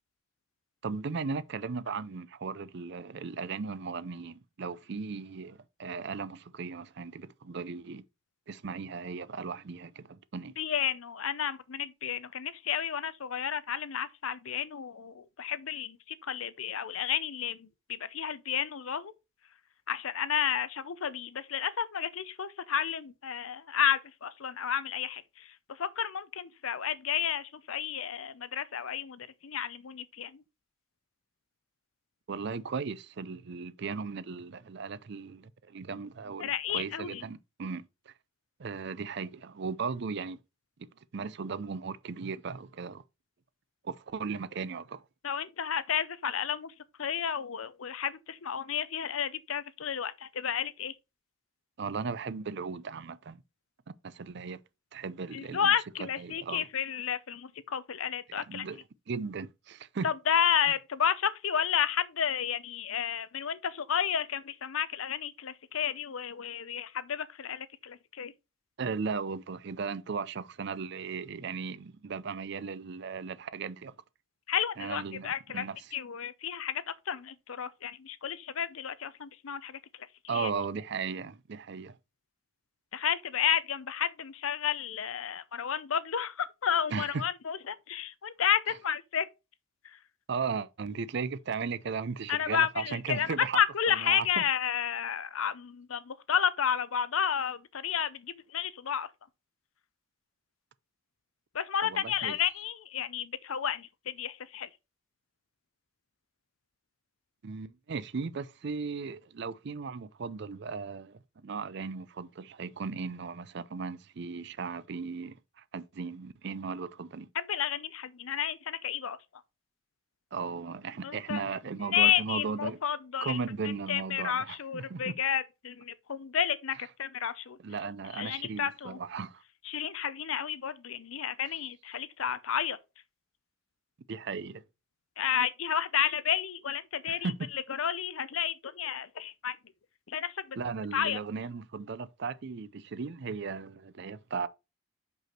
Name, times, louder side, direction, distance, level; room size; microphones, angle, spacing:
voice 1, 0.8-8.0 8.5-10.5 32.3-38.1 38.6-40.4 41.1-43.0 43.8-45.0 51.8-53.4 54.0-54.6 54.9-55.7 56.2-56.7 58.3-58.8 59.1-60.1 68.8-73.9 74.8-75.8 80.3-82.0 86.9-87.2 90.3-93.6 93.9-94.4 101.8-102.4 107.4-117.3 120.3-122.8 123.2-125.1 127.6-129.4 134.1-134.6 137.1-137.3 140.6-144.5, right 5 dB, 55° right, 0.5 m, -36 dB
voice 2, 10.6-19.1 19.9-30.4 36.4-37.2 45.2-46.7 47.0-50.9 55.3-58.7 60.0-68.3 74.5-75.7 75.9-79.8 80.2-80.5 82.9-89.3 89.9-90.0 92.3-99.1 101.5-104.7 117.3-119.2 121.0-121.6 121.9-123.4 123.6-127.6 128.1-129.0 129.6-132.8 135.2-139.6 140.1-140.6 140.9-141.2, left 8 dB, 80° left, 0.6 m, -31 dB
6.0 x 5.4 x 4.4 m
head